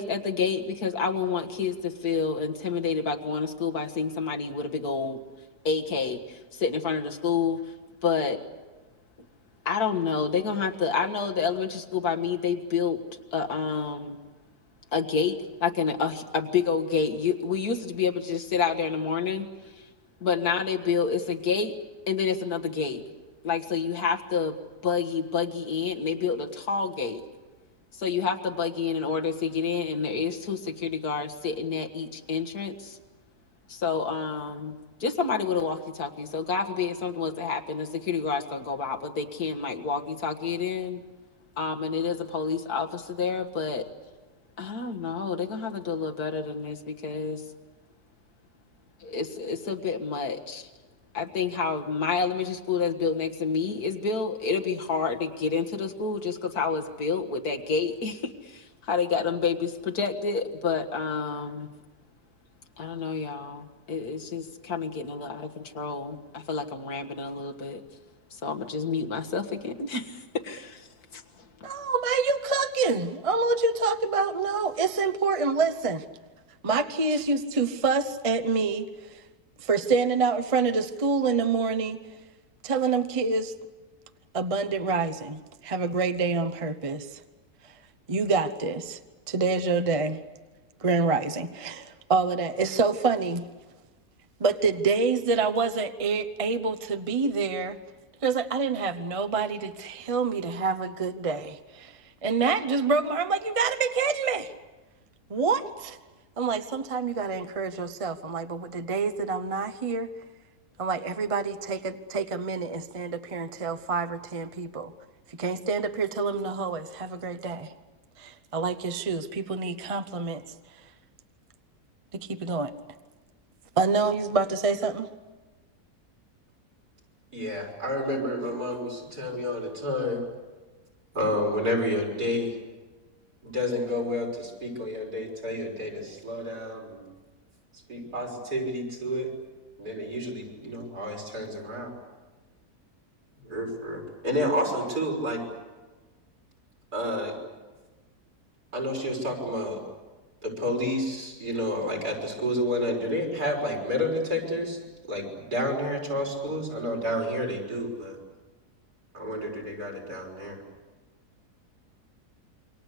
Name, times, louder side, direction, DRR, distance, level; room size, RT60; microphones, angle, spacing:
voice 1, 0.0-5.2 5.6-7.7 8.0-8.4 9.7-14.2 14.9-19.5 19.8-19.9 20.2-21.7 22.1-23.0 23.4-24.5 24.8-27.2 27.9-33.0 33.7-41.0 41.6-43.9 44.6-47.4 49.0-50.7 51.1-61.7 62.8-67.8 68.3-71.7, left 5 dB, 70° left, 3 dB, 2.1 m, -29 dB
voice 2, 71.6-76.0 76.6-79.2 79.6-82.0 82.6-83.5 84.3-87.2 88.1-89.0 89.3-90.2 90.8-93.4 94.4-97.8 98.2-104.5 105.3-106.0 106.4-110.1 110.8-114.9 115.3-117.7 118.2-120.4 122.3-122.7 123.8-125.1, right 4 dB, 30° right, 10 dB, 0.8 m, -27 dB
voice 3, 127.3-130.3 131.1-132.5 133.4-137.0 137.9-139.3 139.8-141.9 143.4-145.4 146.9-147.4 148.7-149.8 150.4-154.8 155.0-158.2 159.1-160.6, left 1 dB, 80° right, -1 dB, 6.3 m, -30 dB
28.0 x 24.0 x 8.3 m, 1.2 s
omnidirectional pair, 1.7 m